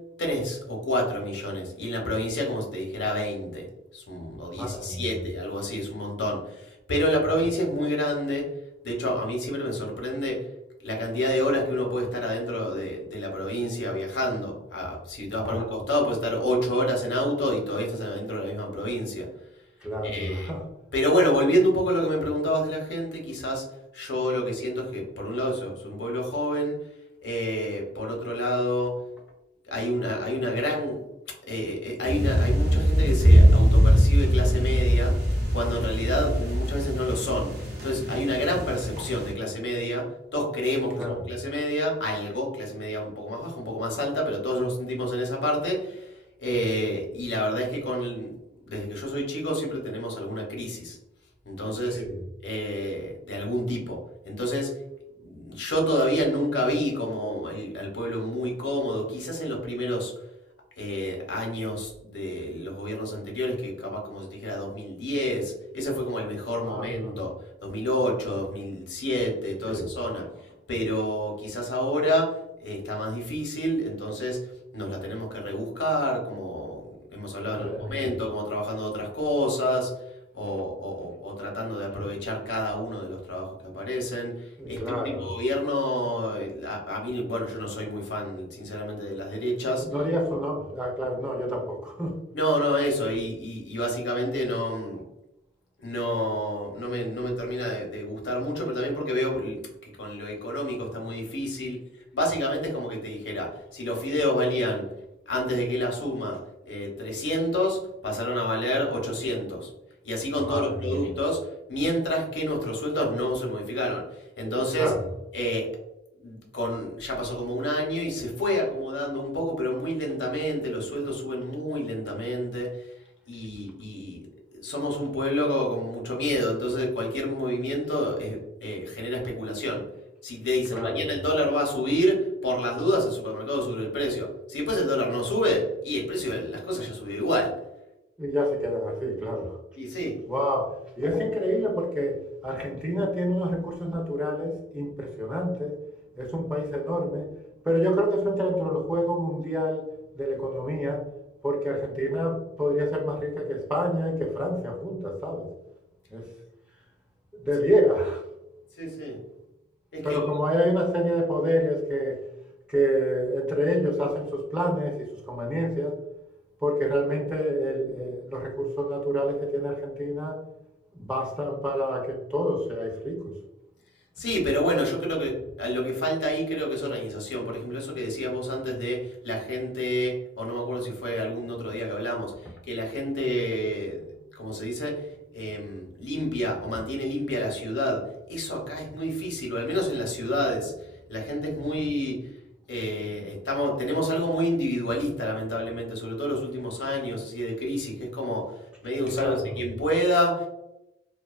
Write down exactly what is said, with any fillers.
tres o cuatro millones. Y en la provincia, como si te dijera veinte, es un, o diecisiete, algo así, es un montón. Pero la provincia es muy grande. De hecho, a mí siempre me sorprende la cantidad de horas que uno puede estar adentro de, de la provincia viajando. Ah, si te vas para un costado, puedes estar ocho horas en auto y todavía estás adentro de la misma provincia. Claro. Eh, pero bueno, volviendo un poco a lo que me preguntabas de la gente, quizás yo lo que siento es que, por un lado, es un pueblo joven, eh, por otro lado, hay una, hay una gran... Eh, hay, una, hay mucha gente que se autopercibe clase media, cuando en realidad muchas veces no lo son. Entonces hay una gran percepción de clase media, todos creemos que somos clase media, algo, clase media un poco más baja, un poco más alta, pero todos nos sentimos en esa parte, eh, y la verdad es que con, desde que yo soy chico siempre tenemos alguna crisis, entonces, eh, de algún tipo. Entonces yo todavía nunca vi como el, al pueblo muy cómodo, quizás en los primeros eh, años de los gobiernos anteriores, que capaz como se dijera dos mil diez, ese fue como el mejor momento, dos mil ocho, dos mil siete, toda esa zona, pero quizás ahora eh, está más difícil, entonces nos la tenemos que rebuscar, como hemos hablado en algún momento, como trabajando de otras cosas, o, o, o tratando de aprovechar cada uno de los trabajos que aparecen. Este claro. último gobierno, a, a mí, bueno, yo no soy muy fan, sinceramente, de las derechas. No digas tu nombre, ah, claro, no, yo tampoco. No, no, eso, y, y, y básicamente no, no, no, me, no me termina de, de gustar mucho, pero también porque veo que con lo económico está muy difícil. Básicamente es como que te dijera, si los fideos valían, antes de que la suma, eh, trescientos, pasaron a valer ochocientos. Y así con todos los productos, mientras que nuestros sueldos no se modificaron. Entonces, eh, con, ya pasó como un año y se fue acomodando un poco, pero muy lentamente, los sueldos suben muy lentamente y, y somos un pueblo con mucho miedo, entonces cualquier movimiento eh, eh, genera especulación. Si te dicen mañana el dólar va a subir, por las dudas el supermercado sube el precio. Si después el dólar no sube, y el precio de las cosas ya subió igual. Y ya se quedan así, claro. Y sí. Wow. Y es increíble porque Argentina tiene unos recursos naturales impresionantes, es un país enorme, pero yo creo que eso entra dentro del juego mundial de la economía, porque Argentina podría ser más rica que España y que Francia juntas, ¿sabes? Es... debiera. Sí, sí. Es pero que... como hay una serie de poderes que, que entre ellos hacen sus planes y sus conveniencias, porque realmente el, el, los recursos naturales que tiene Argentina bastan para que todos seáis ricos. Sí, pero bueno, yo creo que lo que falta ahí creo que es organización. Por ejemplo, eso que decías vos antes de la gente, o no me acuerdo si fue algún otro día que hablamos, que la gente, como se dice, eh, limpia o mantiene limpia la ciudad. Eso acá es muy difícil, o al menos en las ciudades. La gente es muy... Eh, estamos, tenemos algo muy individualista, lamentablemente, sobre todo en los últimos años, así de crisis, que es como medio un sálvese quien pueda.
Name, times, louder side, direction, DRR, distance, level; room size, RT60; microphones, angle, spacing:
voice 1, 0.2-3.6 3.9-8.5 8.8-10.4 10.8-19.3 20.0-20.5 20.9-23.6 23.9-26.7 27.2-28.9 29.7-31.0 31.5-35.1 35.5-37.5 37.8-40.1 40.3-46.1 46.4-48.3 48.7-51.0 51.5-52.0 52.4-54.0 54.2-54.7 55.2-60.1 60.8-67.3 67.6-70.3 70.7-72.4 72.6-74.4 74.7-79.9 80.3-84.3 84.7-89.8 92.3-95.0 95.8-99.6 100.0-101.8 102.1-104.9 105.3-106.4 106.7-109.7 110.0-111.4 111.7-114.1 114.4-114.9 115.3-115.7 116.2-122.7 123.3-124.2 124.5-129.8 130.2-137.5 139.8-140.2 158.8-159.2 159.9-160.4 174.2-182.3 182.7-184.0 184.4-185.0 185.3-190.7 191.1-192.2 192.7-198.4 198.8-200.5, equal, 85° left, 1 dB, 0.7 m, -28 dB
voice 2, 4.5-5.1 15.4-15.6 19.8-20.6 41.0-41.2 51.9-52.2 66.6-67.1 69.7-69.9 77.5-78.1 84.6-85.3 89.8-92.2 110.4-111.0 114.4-115.0 130.7-131.1 138.2-139.6 140.3-145.8 146.2-147.3 147.6-149.9 150.1-151.1 151.4-155.5 156.1-156.2 157.3-158.2 160.0-162.2 162.7-166.0 166.6-170.4 170.9-173.3 199.1-199.5, equal, 5° right, -1 dB, 0.4 m, -28 dB
sound 1, 32.0-39.3, equal, 60° right, 0.7 m, -21 dB
2.4 x 2.2 x 2.3 m, 0.86 s
head